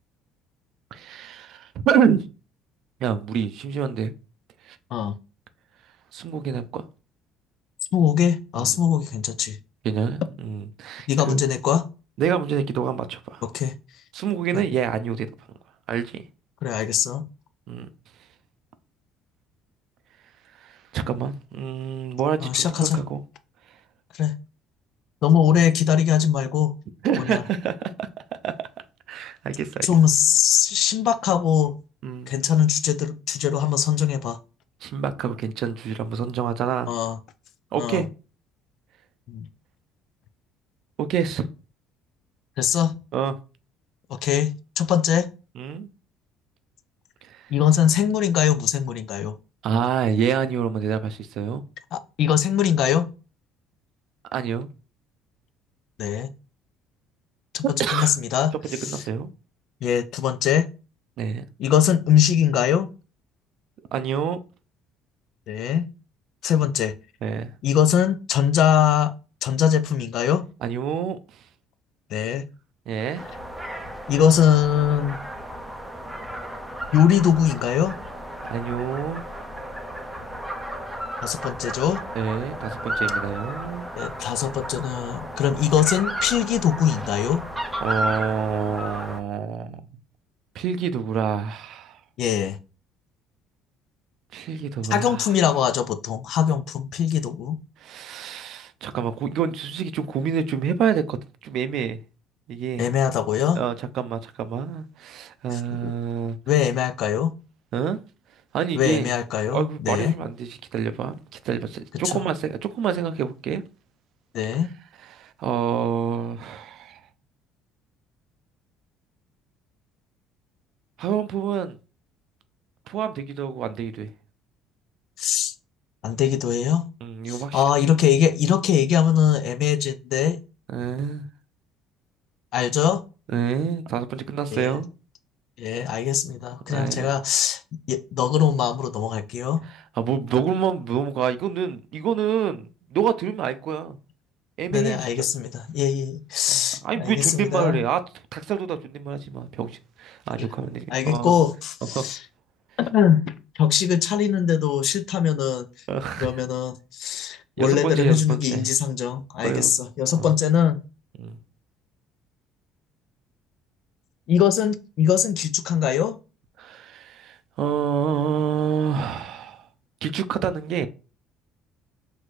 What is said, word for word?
야, 우리 심심한데 어, 스무고개나 할까? 스무고개? 아, 음, 스무고개 괜찮지. 괜찮아? 음, 네가 그 문제 낼 거야? 내가 문제 낼게 너가 한번 맞춰봐. 오케이. 스무고개는 그, 예 아니오 대답하는 거야. 알지? 그래, 알겠어. 음, 잠깐만. 음, 뭐 할지 어, 좀 시작하자. 생각하고. 그래. 너무 오래 기다리게 하지 말고, 뭐냐, 알겠어, 좀 알겠어. 시- 신박하고 음, 괜찮은 주제들, 주제로 한번 선정해봐. 신박하고 괜찮은 주제를 한번 선정하잖아. 어, 오케이, 어, 음, 오케이 했어. 됐어? 어, 오케이. 첫 번째, 음, 이것은 생물인가요? 무생물인가요? 아, 예 아니오로만 대답할 수 있어요? 아, 이거 생물인가요? 아니요. 네. 첫 번째 끝났습니다. 첫 번째 끝났어요? 예, 두 번째, 네, 이것은 음식인가요? 아니요. 네. 세 번째, 네, 이것은 전자, 전자제품인가요? 아니요. 네. 예, 이것은 요리 도구인가요? 아니요. 다섯 번째죠. 네, 다섯 번째입니다요. 네, 다섯 번째는, 그럼 이것은 필기 도구인가요? 어, 필기도구라. 예. 필기도구라. 학용품이라고 하죠, 보통. 학용품, 필기 도구. 잠깐만, 고, 이건 솔직히 좀 고민을 좀 해봐야 될 것 같아. 좀 애매해. 이게, 애매하다고요? 어, 잠깐만, 잠깐만. 어, 왜 애매할까요? 어? 아니, 왜 이게, 아, 애매할까요? 네. 말해주면 안 되지. 기다려봐. 기다려봐. 조금만, 그쵸. 생, 조금만 생각해 볼게. 네. 어, 학용품은 포함되기도 하고 안 되기도 해. 안 되기도 해요? 음, 이거 아, 확실히. 이렇게 얘기, 이렇게 얘기하면은 애매해지는데, 응, 알죠? 응, 다섯 번째 예. 끝났어요. 예, 알겠습니다. 그냥 아, 제가 예, 너그러운 마음으로 넘어갈게요. 아, 뭐, 너굴만 넘어가. 이거는, 이거는, 너가 들으면 알 거야. 네네, 애매해, 진짜. 알겠습니다. 예, 예. 아, 아니, 왜 존댓말을 해? 알겠습니다. 아, 닭살도다 존댓말 하지 마. 병신. 아, 욕하면 되겠, 어. 알겠고, 격식을 차리는데도 싫다면은, 그러면은, 여섯 번째, 원래대로 여섯 해주는 게 번째. 인지상정. 뭐요? 알겠어. 여섯 어, 번째는, 음. 이것은, 이것은 길쭉한가요? 어, 길쭉하다는 게,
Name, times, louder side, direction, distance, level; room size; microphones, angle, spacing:
voice 1, 0.9-2.3 3.0-4.1 4.7-4.8 6.1-6.8 8.6-8.7 9.8-11.4 12.2-13.4 14.1-15.3 15.9-16.3 17.7-17.9 20.6-23.2 27.0-28.1 28.4-28.7 29.1-29.9 32.0-32.4 34.8-36.9 37.7-38.1 41.0-41.5 43.1-43.4 45.6-45.9 47.2-47.5 49.6-51.6 54.3-54.7 57.6-58.1 58.8-59.3 61.2-61.4 63.9-64.4 67.2-67.5 70.6-71.2 72.9-73.3 78.4-79.3 82.1-83.9 87.8-89.8 90.6-92.0 94.3-95.3 97.8-102.0 102.5-102.9 103.5-106.4 107.7-108.0 108.5-109.1 109.5-113.6 115.1-117.0 121.0-121.7 122.9-124.1 127.0-127.6 130.7-131.3 133.3-134.9 136.7-137.1 140.0-144.0 144.6-145.3 146.5-148.0 148.3-151.3 151.9-152.1 155.9-156.4 157.6-158.7 159.4-159.7 160.1-160.3 161.2-161.4 166.6-169.6 170.0-170.9, right 8 dB, 55° right, 0.4 m, -27 dB
voice 2, 7.9-9.6 11.1-11.9 13.5-13.7 16.6-17.3 22.4-23.0 24.1-24.4 25.2-26.8 27.2-27.4 29.8-31.8 32.3-34.4 36.9-37.2 37.8-38.0 39.3-39.5 42.6-42.9 44.2-45.3 47.5-49.3 51.9-53.1 56.0-56.3 57.5-57.6 57.9-59.0 59.8-60.7 61.6-62.9 65.5-65.9 66.4-67.0 67.6-69.1 69.4-70.5 72.1-72.5 74.1-75.2 76.9-78.0 81.2-82.0 84.0-87.5 92.2-92.6 94.9-97.6 102.8-103.6 105.5-105.9 106.5-107.4 108.7-110.1 114.3-114.7 125.2-125.5 126.0-126.9 127.3-130.4 132.5-133.0 134.5-134.7 135.6-137.6 137.9-139.6 144.7-147.8 150.4-150.5 150.9-152.2 152.8-155.7 156.2-160.8 164.3-166.2, left 9 dB, 55° left, 0.4 m, -22 dB
sound 1, 73.2-89.2, right 1 dB, 5° right, 0.6 m, -33 dB
5.9 x 2.6 x 3.1 m
cardioid pair, 155°, 0 cm